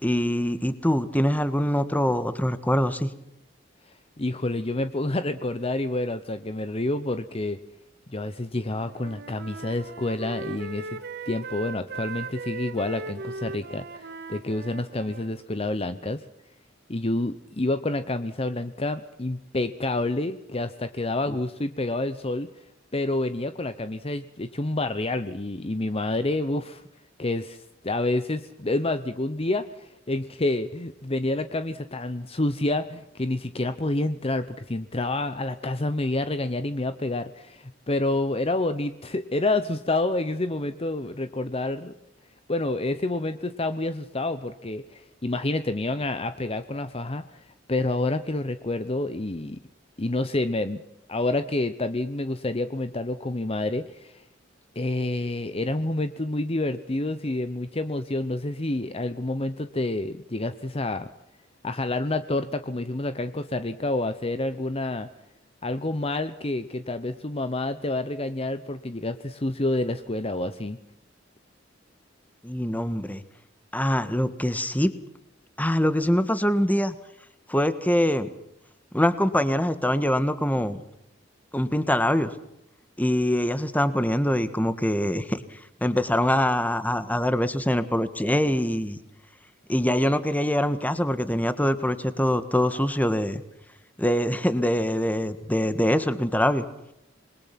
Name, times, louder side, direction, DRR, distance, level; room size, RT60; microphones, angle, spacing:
voice 1, 0.0-3.1 21.3-21.4 72.4-73.2 73.7-74.9 75.6-77.0 77.5-78.3 78.9-80.8 81.5-82.3 83.0-89.0 89.7-93.4 94.0-96.7, equal, 10° left, 11 dB, 1.6 m, -24 dB
voice 2, 4.2-7.6 8.1-11.0 11.3-16.2 16.9-22.5 22.9-26.8 27.2-41.9 42.5-47.4 47.7-49.6 50.0-50.8 51.1-54.1 54.7-61.1 61.6-65.1 65.6-70.8, left 2 dB, 30° left, 11 dB, 0.9 m, -28 dB
Wind instrument woodwind instrument, 8.6-15.3, right 3 dB, 60° right, 2.1 m, -38 dB
27.0 x 21.5 x 6.0 m, 0.82 s
head